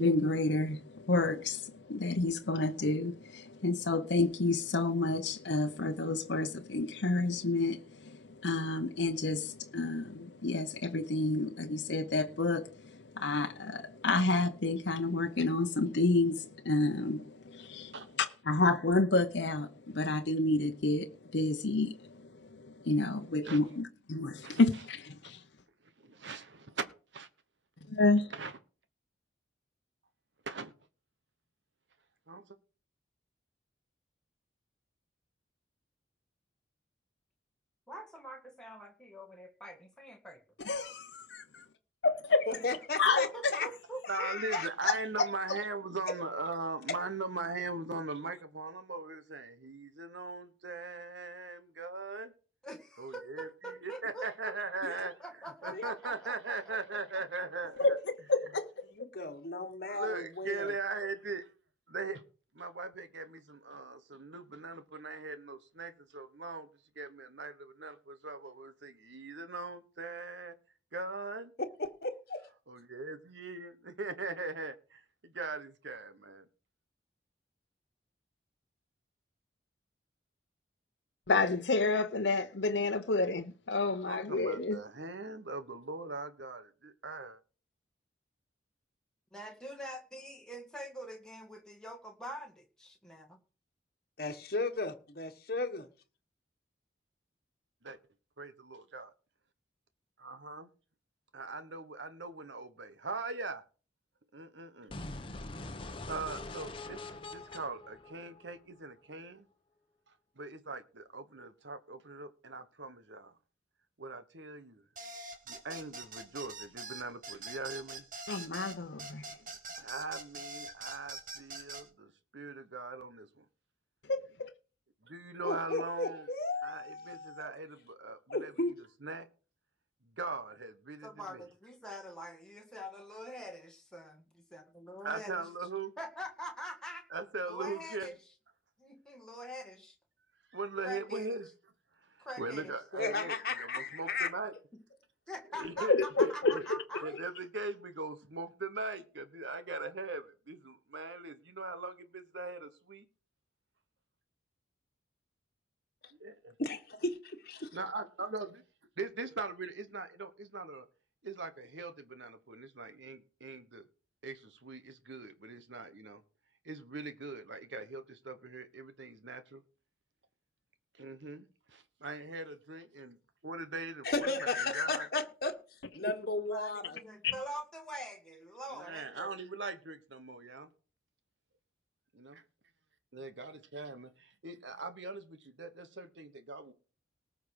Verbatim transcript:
even greater works that he's going to do. And so thank you so much uh, for those words of encouragement um, and just, um, yes, everything. Like you said, that book, I uh, I have been kind of working on some things. Um, I have one book out, but I do need to get busy, you know, with more. Uh, Why does Marcus sound like he over there fighting sandpaper? Nah, listen, I didn't know my hand was on the uh, I didn't know my hand was on the microphone. I'm over here saying, "He's an on time God." Oh yes, he You go, no matter Look, Kelly, where. I had this. They, my wife had got me some uh some new banana pudding. I ain't had no snacks in so long. She got me a nice little banana pudding. So I was over here singing, "He's an on time God." Oh yes, he is. God is kind, man. About to tear up in that banana pudding. Oh my Talking about goodness. the hand of the Lord our God. is- I- Now, do not be entangled again with the yoke of bondage. Now, That sugar. That sugar. That praise the Lord God. Uh huh. I, I know. I know when to obey. Hiya. Mm mm mm. Uh, so it's, it's called a can cake. It's in a can, but it's like the open it up top, open it up, and I promise y'all, what I tell you, the angels rejoice at this banana pudding. Do y'all hear me? Oh my Lord. I mean, I feel the Spirit of God on this one. Do you know how long I, it's been since I ate a, uh, been able to eat a snack? God has visited so Marcus, me. you sounded like you sound a little headish, son. You sound a little I headish. sound a little who? I sound a little kid. headish. little headish. What little head? What head? Well, look, I, hey, look, I'm gonna smoke tonight. If that's the case, we gonna smoke tonight, cause I gotta have it. This is, man, listen, you know how long it been since I had a sweet? No, I, I know this. This, this not a really. It's not. You know, it's not a. It's like a healthy banana pudding. It's like ain't ain't the extra sweet. It's good, but it's not. You know, it's really good. Like it got healthy stuff in here. Everything's natural. Mm-hmm. I ain't had a drink in forty days and forty nights. Number one. Fell off the wagon, Lord. Man, I don't even like drinks no more, y'all. You know. Yeah, God is kind, man. It, I'll be honest with you. That there's certain things that God will.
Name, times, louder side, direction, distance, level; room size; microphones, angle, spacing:
voice 1, 0.0-17.9 18.5-25.4 27.9-28.3 40.6-41.7 42.0-42.5 43.0-43.3 44.8-45.0 57.8-58.0 58.3-58.7 81.3-84.8 118.3-119.2 124.1-124.5 145.9-146.8 177.2-177.3, left 3 dB, 70° left, 0.8 m, -30 dB
voice 2, 24.4-24.8 25.8-26.8 27.1-27.3 28.3-28.5 30.5-30.7 32.3-32.4 44.1-52.3 53.0-58.0 59.9-61.5 61.9-62.2 62.5-66.7 66.9-70.5 70.9-71.5 72.7-76.5 84.1-87.4 97.8-98.0 98.4-99.1 100.2-100.7 101.3-103.6 104.3-105.0 106.1-109.5 110.4-113.4 114.0-114.8 115.5-118.0 119.8-123.4 125.0-126.3 126.6-128.5 128.8-129.3 130.1-131.4 135.0-135.9 137.1-138.1 140.5-141.5 142.1-144.5 145.5-146.6 147.0-153.0 156.2-156.5 157.7-158.6 159.0-160.9 161.2-163.9 164.2-166.2 166.6-169.6 171.0-173.2 173.4-175.1 178.7-180.7 182.1-182.4 183.1-186.7, right 3 dB, 75° right, 1.2 m, -41 dB
voice 3, 37.9-40.4 43.1-45.0 52.6-54.5 55.2-56.8 89.3-93.4 131.0-135.4 136.0-137.0 137.5-138.1 138.8-140.0 140.8-141.3 142.2-142.7 145.3-147.2 176.5-179.3, equal, 5° left, 2.0 m, -45 dB
voice 4, 42.5-43.3 43.5-43.7 44.1-44.7 54.8-54.9 55.7-55.8 59.0-60.7 71.6-72.4 94.2-95.9 125.4-127.5 128.3-128.7 142.9-144.3 156.6-157.7 174.0-175.5 175.9-177.0, left 3 dB, 55° left, 1.5 m, -35 dB
sound 1, 104.9-108.9, left 2 dB, 30° left, 1.0 m, -44 dB
sound 2, 115.0-121.9, right 3 dB, 45° right, 1.8 m, -44 dB
19.0 x 6.5 x 4.8 m
head